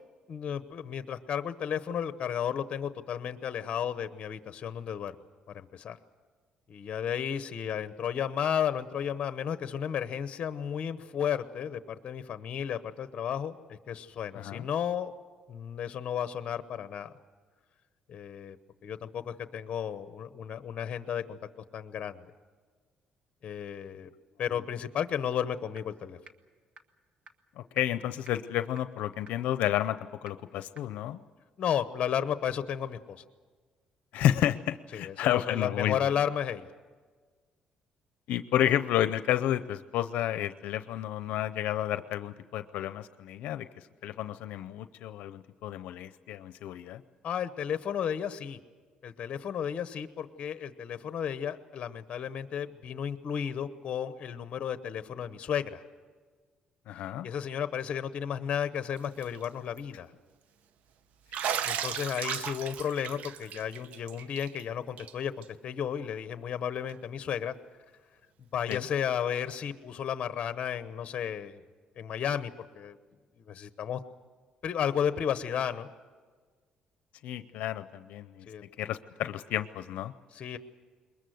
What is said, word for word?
No, p mientras cargo el teléfono, el cargador lo tengo totalmente alejado de mi habitación donde duermo, para empezar. Y ya de ahí, si ya entró llamada, no entró llamada, a menos de que sea una emergencia muy en fuerte de parte de mi familia, de parte del trabajo, es que suena. Si Ajá. no, mm, eso no va a sonar para nada. Eh, porque yo tampoco es que tengo u una una agenda de contactos tan grande. Eh, pero principal que no duerme conmigo el teléfono. Okey, entonces el teléfono, por lo que entiendo, de alarma tampoco lo ocupas tú, ¿no? No, la alarma para eso tengo a mi esposa. Sí, esa Ah, esa la bueno, muy mejor bien. alarma es ella. Y, por ejemplo, en el caso de tu esposa, ¿el teléfono no ha llegado a darte algún tipo de problemas con ella? ¿De que su teléfono suene mucho, o algún tipo de molestia o inseguridad? Ah, el teléfono de ella sí. El teléfono de ella sí, porque el teléfono de ella lamentablemente vino incluido con el número de teléfono de mi suegra. Y Ajá. esa señora parece que no tiene más nada que hacer más que averiguarnos la vida. Entonces ahí sí hubo un problema porque ya hay un- llegó un día en que ya no contestó ella, contesté yo y le dije muy amablemente a mi suegra, Sí. váyase a ver si puso la marrana en, no sé, en Miami, porque necesitamos pri- algo de privacidad, ¿no? Sí, claro, también, Sí, este, hay que respetar los tiempos, ¿no? sí,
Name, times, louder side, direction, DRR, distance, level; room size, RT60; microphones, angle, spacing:
voice 1, 0.3-5.1 5.5-6.0 6.7-15.1 15.5-17.1 18.1-18.6 18.8-21.4 21.7-22.2 23.4-24.1 24.4-26.2 31.6-33.2 34.9-36.7 47.2-48.6 49.0-55.8 57.2-60.1 61.6-67.5 68.5-71.6 72.0-73.0 73.4-74.0 74.6-75.9 78.5-78.6 80.3-80.6, left 8 dB, 50° left, 11 dB, 1.0 m, -33 dB
voice 2, 14.3-14.7 27.8-31.2 34.1-36.1 38.3-47.0 56.9-57.3 68.7-68.8 77.2-78.5 78.8-80.1, left 12 dB, 80° left, 12 dB, 0.6 m, -31 dB
sound 1, 25.8-25.9 26.3-26.4 26.8-26.9 27.3-27.4 27.8-27.9 28.3-28.4 28.8-28.9 29.3-29.4 29.8-29.9 30.3-30.4 30.8-30.9, right 4 dB, 45° right, 1.6 m, -50 dB
Bathtub (filling or washing), 59.0-59.5 59.8-59.9 61.3-64.6 65.0-65.1 65.4-65.5 66.9-67.0 68.7-68.8, right 8 dB, 75° right, 0.9 m, -35 dB
22.0 x 21.0 x 7.9 m, 1.5 s
cardioid pair, 115°, 2 cm